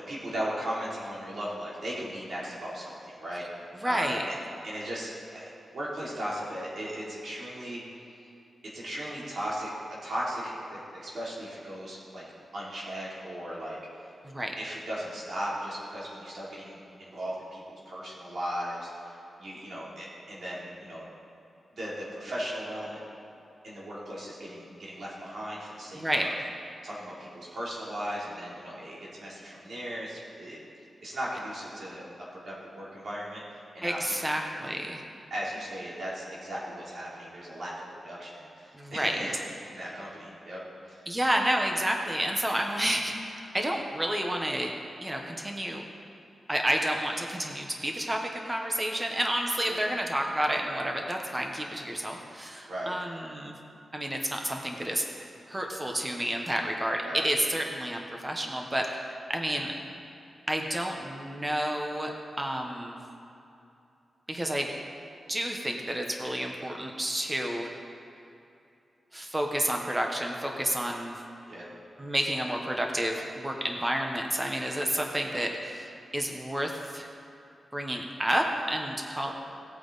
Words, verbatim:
people that were commenting on your love life, they can be next about something, right? Um, Right. and, and it just uh, workplace gossip. It, it, it's extremely it's extremely toxic. A toxic, e- especially if it goes like unchecked or like Right. if it doesn't stop. Just because when you start getting involved in people's personal lives, you you know, a- and then you know the the professional realm in the workplace is getting getting left behind for the sake Right. of talking about people's personal lives, and then you know it gets messy from there. It's it, it's not conducive to a productive work environment, and I think, Exactly. as you stated, that's exactly what's happening. There's a lack of production in, Right. in that company. Yep. Yeah, no, exactly. And so I'm like, I don't really want to, you know, continue. I, I don't want to continue to be the topic of conversation. And honestly, if they're going to talk about it and whatever, that's fine. Keep it to yourself. Right. Um, I mean, it's not something that is hurtful to me in that regard. It Right. is certainly unprofessional, but I mean, I don't know, um, because I do think that it's really important to focus on production, focus on Yeah. making a more productive work environment. So, I mean, is this something that is worth bringing up and call?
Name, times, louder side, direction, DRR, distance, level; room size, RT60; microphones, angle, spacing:
voice 1, 0.0-3.4 3.8-4.3 4.6-7.8 8.1-8.3 8.7-9.7 10.0-12.2 12.5-13.8 14.6-21.0 21.7-23.0 23.6-26.4 26.8-30.6 31.0-32.0 32.3-33.4 33.7-34.2 35.3-39.4 39.7-41.1 49.7-49.8 52.7-53.0 57.0-57.3 59.5-59.7 71.5-71.7 79.2-79.3, equal, 55° right, -6 dB, 3.2 m, -37 dB
voice 2, 3.7-4.2 14.2-14.5 25.9-26.3 33.8-35.0 38.7-39.1 41.1-44.7 45.0-45.8 46.5-53.6 53.9-55.0 55.5-59.7 60.5-62.1 62.4-63.0 64.3-64.7 65.3-67.7 69.1-71.2 72.0-77.1 77.7-79.3, right 1 dB, 10° right, 2 dB, 1.1 m, -30 dB
17.0 x 8.7 x 4.0 m, 2.7 s
wide cardioid pair, 170°, 0 cm